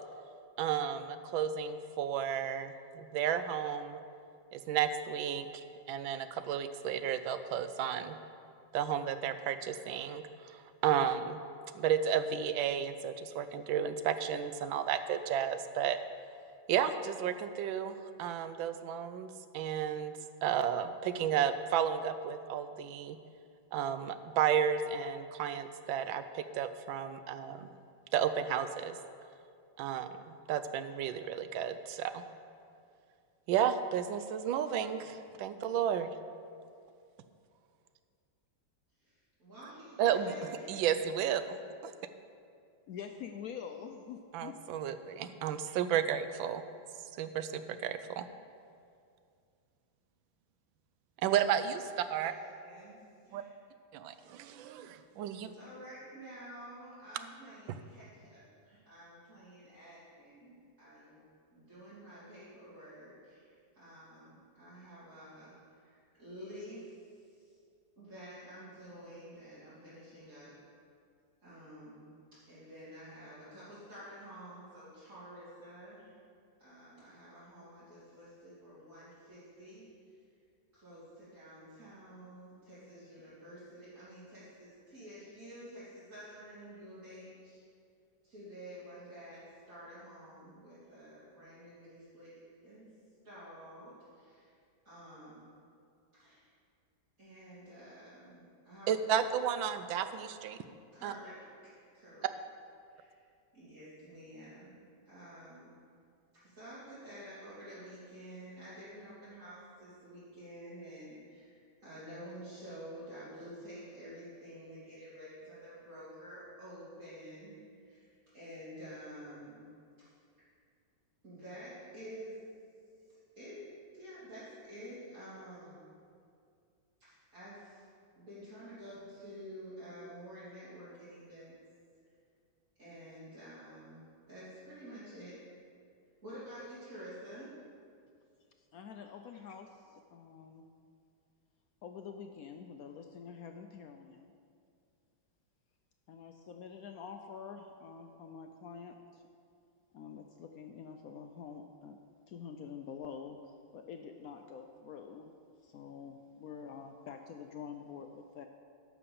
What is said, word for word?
Um, closing for their home is next week, and then a couple of weeks later they'll close on the home that they're purchasing. Um, but it's a V A, and so just working through inspections and all that good jazz. But yeah, just working through um, those loans and uh, picking up, following up with all the um, buyers and clients that I've picked up from um, the open houses. Um, that's been really, really good. So yeah, business is moving. Thank the Lord. Uh, yes, he will. Yes, he will. Absolutely. I'm super grateful. Super, super grateful. And what about you, Star? What are you doing? What are you? So right now, I'm playing catch up. I'm playing admin. I'm doing my paperwork. Um, I have a lease that I'm doing that I'm finishing up. Um, and then I have a couple starter homes of Charissa. Um, I have a home I just listed for one fifty, close to downtown, Texas University. I mean Texas T S U, Texas Southern, U of H. Two bed, one bath starter home with a brand new mini split installed. Um, and um, I have Is a that the one on Daphne Street? Uh, correct, correct. Yes, ma'am. Um, so I put that up over the weekend. I did an open house this weekend, and uh, no one showed. I blue taped everything to get it ready for the broker open, and um, that is it. Yeah, that's it. Um, I've been trying to go to uh, more networking events, and um, that's pretty much it. What about you, Teresa? I had an open house um, over the weekend with a listing I have in Pearland. And I submitted an offer uh, for my client um, that's looking, you know, for the home uh, two hundred and below, but it did not go through. So we're uh, back to the drawing board with that.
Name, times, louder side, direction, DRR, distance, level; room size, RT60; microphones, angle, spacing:
voice 1, 0.6-4.0 4.5-8.2 8.7-11.4 11.7-16.0 16.7-19.3 19.5-20.1 20.4-23.2 23.7-27.7 28.1-29.0 29.8-32.2 33.5-36.1 40.0-40.3 40.7-41.9 44.3-46.6 47.2-48.3 51.2-52.3 53.3-53.4 53.9-55.5 98.9-100.6 101.0-101.1, right 9 dB, 85° right, 11 dB, 1.4 m, -32 dB
voice 2, 39.0-40.9 52.1-52.3 52.6-53.5 55.5-61.2 61.5-67.6 68.0-70.5 71.4-76.2 76.6-80.2 80.7-87.6 88.2-92.9 93.2-94.5 94.8-95.5 96.1-96.5 97.2-99.0 100.9-102.3 102.9-103.2 103.5-105.8 106.3-111.6 111.8-117.6 117.8-119.6 120.0-120.1 121.2-122.4 123.1-123.6 123.9-125.8 127.0-127.8 128.2-131.5 132.8-135.4 136.2-137.6, equal, 40° right, -13 dB, 3.4 m, -50 dB
voice 3, 42.9-44.6 138.7-140.7 141.8-144.3 146.1-149.2 149.9-152.0 152.3-155.3 155.6-158.5, left 7 dB, 75° left, 5 dB, 0.8 m, -47 dB
11.0 x 5.8 x 6.9 m, 2.4 s
omnidirectional pair, 2.1 m